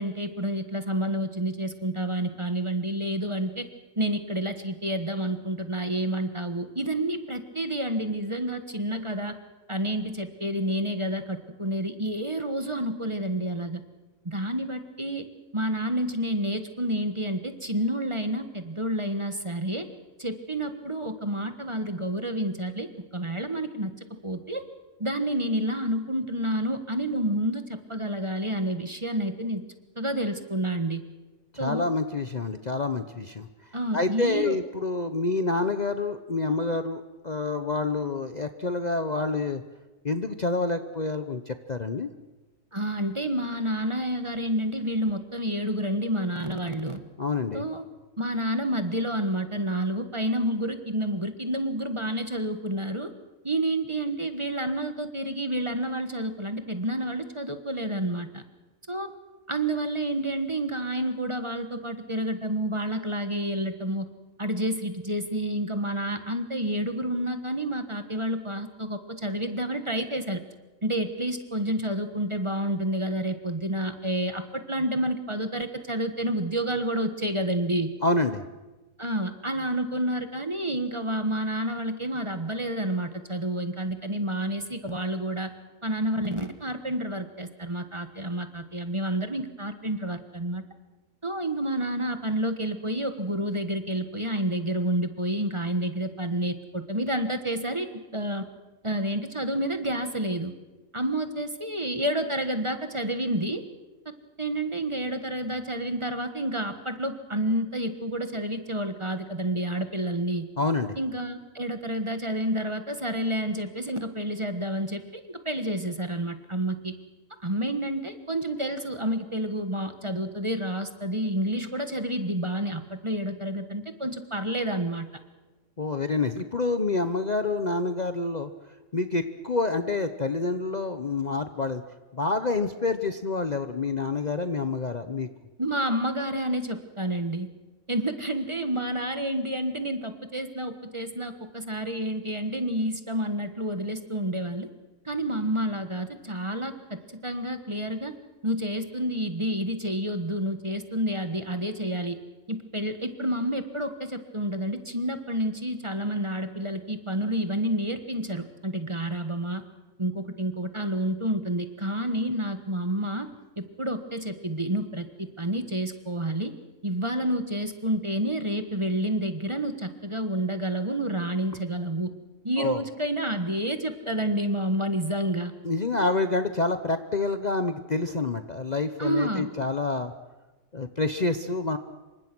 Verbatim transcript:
అంటే ఇప్పుడు ఇట్లా సంబంధం వచ్చింది చేసుకుంటావా అని కానివ్వండి, లేదు అంటే నేనిక్కడ ఇలా చీట్ చేద్దాం అనుకుంటున్నా ఏమంటావు? ఇదన్నీ ప్రతీదీ అండి నిజంగా చిన్న కదా! తనేంటి చెప్పేది నేనే గదా కట్టుకునేది. ఏ రోజు అనుకోలేదండి అలాగా. దాన్ని బట్టి మా నాన్న నుంచి నేను నేర్చుకుంది ఏంటి అంటే చిన్నోళ్ళైనా, పెద్దోళ్ళైనా సరే చెప్పినప్పుడు ఒక మాట వాళ్ళది గౌరవించాలి. ఒకవేళ మనకి నచ్చకపోతే దాన్ని నేనిలా అనుకుంటున్నాను అని నువ్వు ముందు చెప్పగలగాలి అనే విషయాన్నయితే నేను చక్కగా తెలుసుకున్నా అండి. సో చాలా మంచి విషయం అండి. చాలా మంచి విషయం. ఆ! అయితే ఈలో ఇప్పుడు మీ నాన్నగారు, మీ అమ్మగారు ఆహ్, వాళ్ళు యాక్చువల్‌గా వాళ్ళు ఎందుకు చదవలేకపోయారు కొంచెం చెప్తారండి? ఆ! అంటే మా నాన్నయ్య గారేంటంటే వీళ్ళు మొత్తం ఏడుగురండి మా నాన్న వాళ్ళు. అవునండి. సో, మా నాన్న మధ్యలో అనమాట నాలుగు పైన ముగ్గురు, కింద ముగ్గురు. కింద ముగ్గురు బానే చదువుకున్నారు. ఈయనేంటి అంటే వీళ్ళ అన్నలతో తిరిగి వీళ్ళ అన్న వాళ్ళు చదువుకోలే. అంటే పెద్దనాన్న వాళ్ళు చదువుకోలేదనమాట. సో, అందువల్ల ఏంటి అంటే ఇంకా ఆయన కూడా వాళ్ళతో పాటు తిరగటము, వాళ్ళకిలాగే ఎళ్ళటము, అటు జేసి, ఇటు చేసి ఇంకా మా నా అంతే ఏడుగురు ఉన్నా కానీ మా తాతయ్య వాళ్ళు కాస్తో గొప్పో చదివిద్దామని ట్రై చేశారు. అంటే అట్‌లీస్ట్ కొంచెం చదువుకుంటే బావుంటుంది గదా! రేపొద్దున ఏ అప్పట్లో అంటే మనకి పదో తరగతి చదివితేనే ఉద్యోగాలు గూడా వచ్చేయి గదండీ! అవునండి. ఆ! అలా అనుకున్నారు కానీ, ఇంక వ మా నాన్న వాళ్ళకేమో అది అబ్బలేదనమాట చదువు. ఇంక అందుకని మానేసి ఇక వాళ్ళు గూడా మా నాన్న వాళ్ళేంటంటే కార్పెంటర్ వర్క్ చేస్తారు. మా తాతయ్య, మా తాతయ్య మేమందరం ఇంక కార్పెంటర్ వర్క్ అనమాట. సో, ఇంక మా నాన్న ఆ పనిలోకెళ్ళిపోయి ఒక గురువు దగ్గరికెళ్ళిపోయి, ఆయన దగ్గర ఉండిపోయి, ఇంక ఆయన దగ్గరే పని నేర్చుకోవటం ఇదంతా చేశారు. ఆహ్, అదేంటి చదువు మీద ధ్యాస లేదు. అమ్మొచ్చేసి ఏడో తరగతి దాకా చదివింది. కాకపోతే ఏంటంటే, ఇంక ఏడో తరగతి దాకా చదివిన తర్వాత ఇంకా అప్పట్లో అంత ఎక్కువ కూడా చదివిచ్చేవాళ్ళు కాదు కదండీ ఆడపిల్లల్ని. అవునండి. ఇంకా ఏడో తరగతి దాకా చదివిన తర్వాత సరేలే అని చెప్పేసి ఇంక పెళ్లి చేద్దామని చెప్పి ఇంక పెళ్లి చేసేసారనమాట అమ్మకి. అమ్మేంటంటే కొంచెం తెలుసు ఆమెకి తెలుగు బా చదువుతది, రాస్తది, ఇంగ్లీష్ కూడా చదివిద్ది బానే. అప్పట్లో ఏడో తరగతి అంటే కొంచెం పర్లేదనమాట. ఓహ్! Very nice. ఇప్పుడు మీ అమ్మగారు, నాన్నగారుల్లో మీకెక్కువ అంటే తల్లిదండ్రుల్లో మార్పు రాలేదు. బాగా ఇన్‌స్పైర్ చేసిన వాళ్ళెవరు? మీ నాన్నగారా? మీ అమ్మగారా మీకు? మా అమ్మగారే అనే చెప్తానండి. ఎందుకంటే మా నాన్న ఏంటి అంటే నేను తప్పు చేసినా, ఒప్పు చేసినా ఒక్కొక్కసారి ఏంటి అంటే నీ ఇష్టం అన్నట్లు వదిలేస్తూ ఉండేవాళ్ళు. కానీ మా అమ్మ అలా గాదు. చాలా ఖచ్చితంగా క్లియర్‌గా నువ్వు చేస్తుంది ఇది, ఇది చెయ్యొద్దు. నువ్వు చేస్తుంది అది, అదే చేయాలి. ఇప్పుడు పెళ్ ఇప్పుడు మా అమ్మ ఎప్పుడూ ఒకటే చెప్తూ ఉంటదండి. చిన్నప్పటి నుంచి చాలామంది ఆడపిల్లలకి ఈ పనులు ఇవన్నీ నేర్పించరు. అంటే గారాబమా, ఇంకొకటి, ఇంకొకటి అలా ఉంటూ ఉంటుంది. కానీ నాకు మా అమ్మ ఎప్పుడూ ఒకటే చెప్పిద్ది. "నువ్వు ప్రతి పని చేసుకోవాలి. ఇవ్వాళ నువ్వు చేసుకుంటేనే రేపు వెళ్ళిన దగ్గర నువ్వు చక్కగా ఉండగలవు. నువ్వు రాణించగలవు." ఈ ఓహ్! రోజుకైనా అదే చెప్తదండి మా అమ్మ నిజంగా. నిజంగా ఆవిడకంటే చాలా ప్రాక్టికల్‌గా ఆమెకి తెలుసనమాట. లైఫ్ అనేది ఆ! చాలా ఆహ్, ప్రెషియస్. మనం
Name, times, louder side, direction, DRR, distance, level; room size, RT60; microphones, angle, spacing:
voice 1, 0.0-3.7 4.0-9.3 9.7-13.8 14.2-15.3 15.5-19.9 20.2-23.9 24.2-24.6 25.0-29.6 29.9-31.0 31.6-31.9 33.7-34.6 42.7-47.0 47.5-47.8 48.2-53.1 53.4-58.4 58.9-59.1 59.5-64.1 64.4-70.4 70.8-77.9 79.0-85.5 85.8-90.6 91.2-97.9 98.1-98.5 98.8-100.5 100.9-103.6 104.0-104.1 104.4-110.4 111.0-116.9 117.4-125.1 135.6-137.5 137.9-144.7 145.0-148.1 148.4-152.2 152.5-159.6 160.0-163.3 163.6-166.5 166.8-172.1 172.4-175.5 175.9-176.1 179.0-179.5, right 1 dB, 20° right, 8 dB, 1.5 m, -29 dB
voice 2, 31.6-33.5 33.9-39.6 40.0-42.1 47.2-47.6 78.0-78.4 110.6-110.9 125.8-128.5 128.9-131.8 132.1-135.3 172.6-172.8 175.6-180.1 180.7-181.8, left 3 dB, 35° left, 9 dB, 0.9 m, -27 dB
27.0 x 24.5 x 6.2 m, 1.2 s
omnidirectional pair, 1.4 m